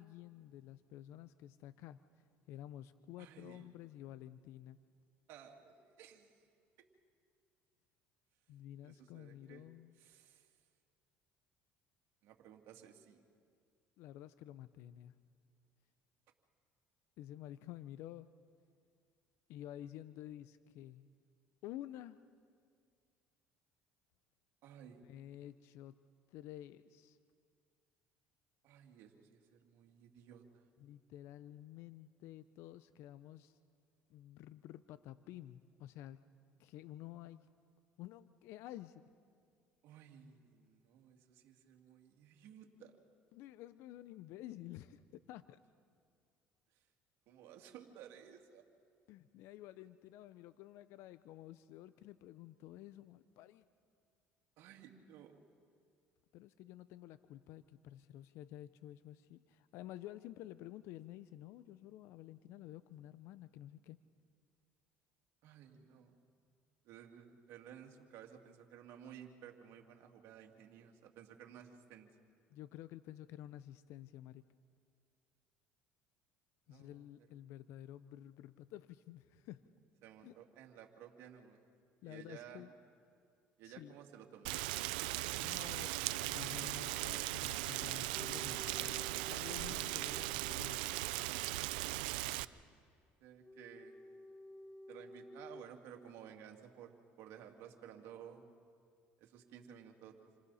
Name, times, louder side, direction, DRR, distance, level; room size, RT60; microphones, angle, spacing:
voice 1, 0.0-4.8 8.5-10.0 14.0-15.1 17.2-18.3 19.5-21.1 21.6-22.2 25.0-26.0 26.3-27.2 30.8-33.6 34.1-36.3 36.6-37.5 38.0-39.0 43.3-45.6 49.1-53.6 56.3-64.0 72.5-74.5 76.7-79.7 80.2-80.3 82.0-82.7 83.6-83.9 85.4-90.9, left 13 dB, 70° left, 14 dB, 0.6 m, -51 dB
voice 2, 3.2-3.7 5.3-6.4 6.8-6.9 8.8-9.7 10.0-10.5 12.2-13.2 24.6-25.0 28.6-30.7 39.8-43.0 47.3-48.6 54.6-55.3 65.4-66.1 66.8-72.1 76.7-77.0 80.0-81.6 82.0-82.6 83.6-84.5 92.2-92.7 93.2-94.0 94.9-98.4 99.2-100.2, right 9 dB, 70° right, 2 dB, 2.5 m, -55 dB
Rain, 84.5-92.5, right 18 dB, 85° right, 0.5 m, -38 dB
sound 1, 88.1-92.1 93.5-95.6, equal, 20° left, 1.1 m, -54 dB
28.5 x 26.5 x 4.2 m, 2.2 s
supercardioid pair, 80°, 5 cm